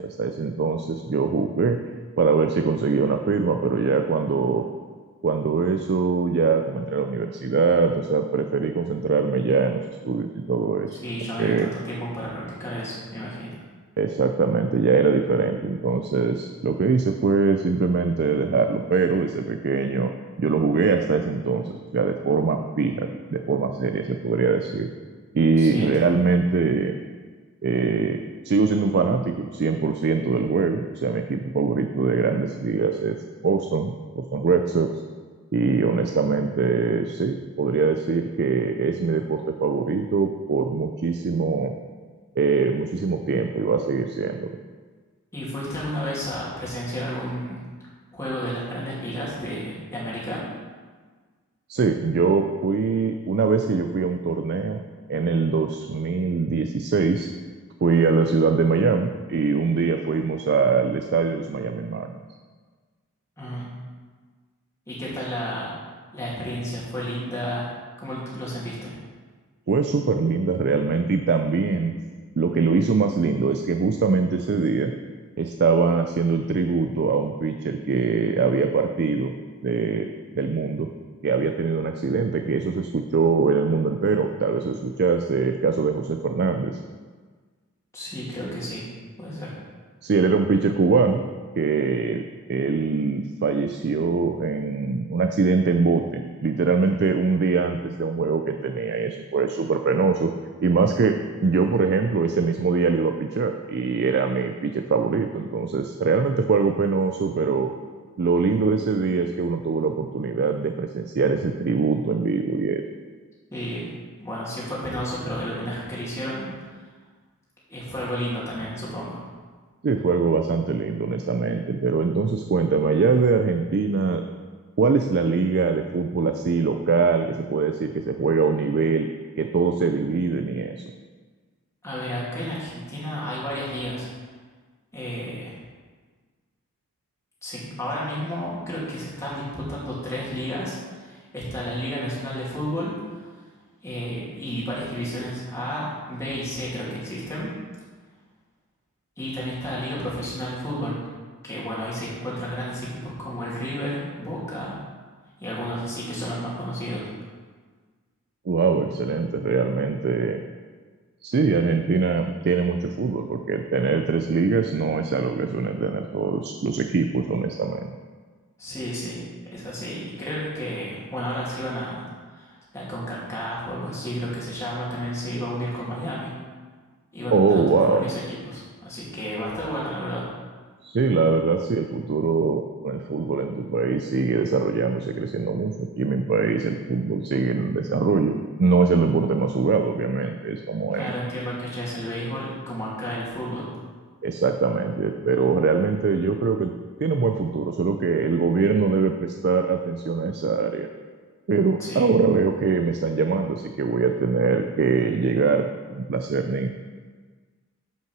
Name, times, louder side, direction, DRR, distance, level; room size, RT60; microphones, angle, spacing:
voice 1, 0.0-1.8 2.2-4.7 5.2-11.0 11.4-11.7 14.0-20.1 20.4-24.9 25.3-26.9 27.6-33.2 33.4-34.9 35.5-41.7 42.4-44.5 51.7-54.8 55.1-57.3 57.8-62.2 69.7-71.9 72.4-74.9 75.4-79.3 79.6-80.1 80.3-80.9 81.2-86.8 90.0-91.2 91.6-92.2 92.5-100.3 100.6-101.2 101.4-107.7 108.2-112.8 119.8-124.2 124.8-129.1 129.4-130.8 158.5-160.4 161.2-167.9 177.3-178.1 180.8-191.1 194.2-196.7 197.0-200.9 201.5-206.7, right 4 dB, 50° right, 7 dB, 0.4 m, -23 dB
voice 2, 11.0-13.6 25.6-26.1 45.3-47.6 48.1-50.4 63.4-63.7 64.9-67.7 68.0-69.0 87.9-88.8 89.2-89.5 113.5-113.9 114.2-116.5 117.7-119.2 131.8-134.1 134.9-135.5 137.4-143.3 143.8-147.5 149.2-151.0 151.4-154.8 155.4-157.1 168.6-169.2 169.5-176.3 177.1-180.3 190.9-193.7 201.8-202.0, equal, 15° left, -7 dB, 2.6 m, -32 dB
7.7 x 5.7 x 6.1 m, 1.5 s
head